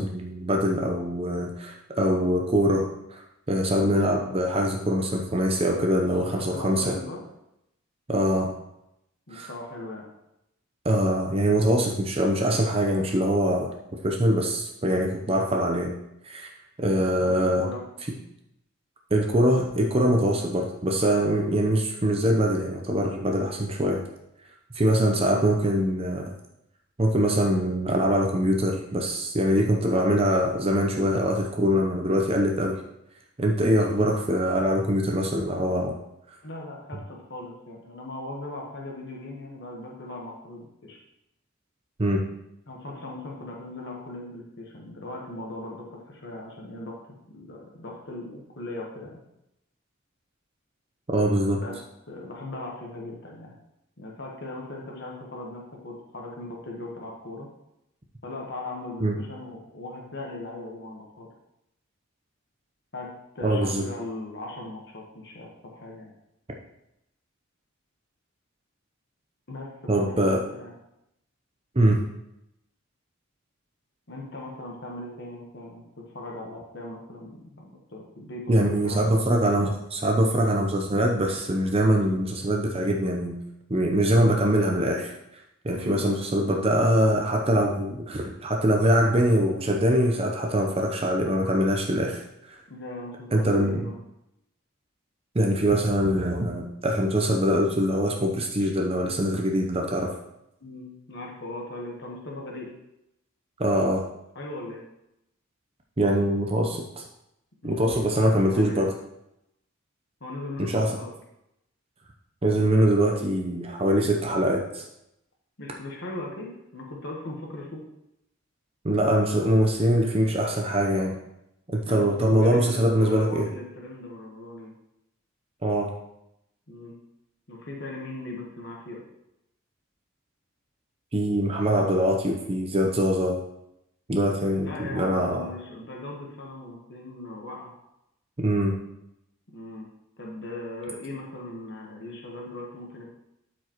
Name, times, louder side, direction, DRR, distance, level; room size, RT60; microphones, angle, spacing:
voice 1, 0.0-7.0 8.1-8.5 9.3-9.5 10.8-13.7 14.0-15.9 16.2-16.5 16.8-17.7 19.1-24.0 24.7-26.3 27.0-32.8 33.4-36.0 42.0-42.2 51.1-51.6 59.0-59.1 63.4-63.8 69.9-70.4 71.7-72.0 78.5-83.4 83.7-85.1 85.6-92.6 93.3-93.8 95.3-100.1 103.6-104.0 106.0-107.0 107.6-108.9 110.6-110.9 112.4-114.8 118.8-121.2 121.7-123.5 125.6-125.9 131.1-133.4 134.1-135.5 138.4-138.8, equal, 25° right, 1 dB, 0.7 m, -23 dB
voice 2, 6.3-7.2 9.3-10.0 16.9-17.8 25.0-25.4 36.4-41.0 42.7-49.2 51.5-51.8 52.1-53.5 54.0-57.5 58.2-61.3 62.9-66.1 69.5-69.7 70.0-70.7 74.1-79.5 85.7-86.0 92.7-93.9 98.6-98.7 100.6-102.7 104.3-104.8 107.6-108.8 110.2-111.1 115.6-117.8 121.8-124.7 126.7-127.0 127.5-129.0 134.6-137.7 139.5-139.9 140.2-143.1, left 2 dB, 55° left, -2 dB, 1.2 m, -39 dB
12.0 x 4.8 x 3.0 m, 0.84 s
head